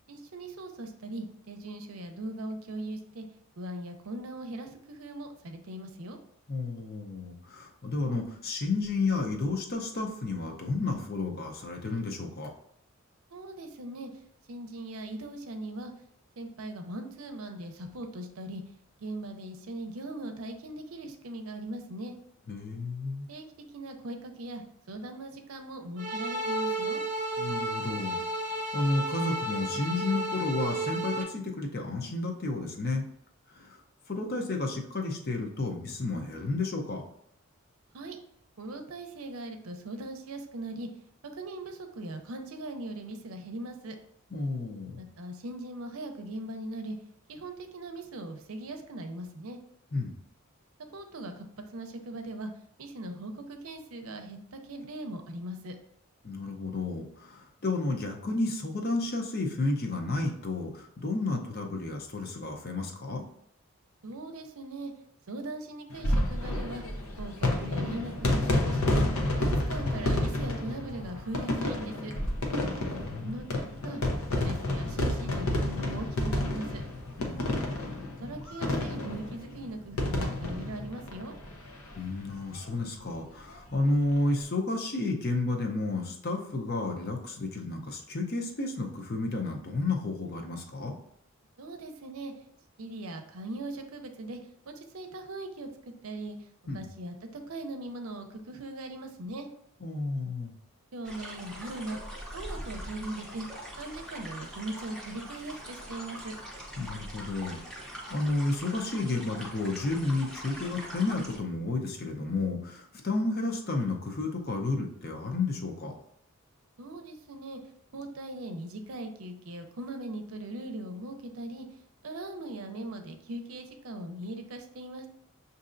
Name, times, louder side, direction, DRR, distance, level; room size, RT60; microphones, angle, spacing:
voice 1, 0.1-3.3 3.6-6.2 13.3-14.1 14.5-15.9 16.4-18.6 19.0-22.2 23.3-23.4 23.7-27.0 37.9-38.2 38.6-40.9 41.3-44.0 45.0-47.0 47.3-49.6 50.9-51.5 51.7-52.5 52.8-55.8 64.0-64.9 65.3-66.8 67.2-69.0 69.3-72.1 73.2-74.0 74.4-76.8 78.2-81.4 91.6-92.3 92.8-94.4 94.7-95.7 96.0-96.5 96.7-99.5 100.9-102.0 102.3-103.5 103.8-106.4 116.8-117.6 117.9-121.7 122.0-125.1, right 1 dB, 80° right, 6 dB, 0.6 m, -40 dB
voice 2, 6.5-12.5 22.5-23.3 27.4-28.2 28.7-33.1 33.5-33.8 34.1-37.0 44.3-45.0 49.9-50.2 56.2-63.2 72.6-73.3 77.2-77.8 82.0-90.9 96.7-96.9 99.8-100.5 106.8-115.9, left 3 dB, 45° left, 2 dB, 0.7 m, -31 dB
sound 1, 26.0-31.2, right 1 dB, 35° right, 0.5 m, -32 dB
sound 2, 65.9-81.9 82.3-82.4 82.5-82.6 83.9-84.2, left 1 dB, 80° left, 0.8 m, -30 dB
sound 3, 101.0-111.4, equal, 5° left, 0.7 m, -43 dB
6.4 x 2.7 x 2.5 m, 0.73 s
head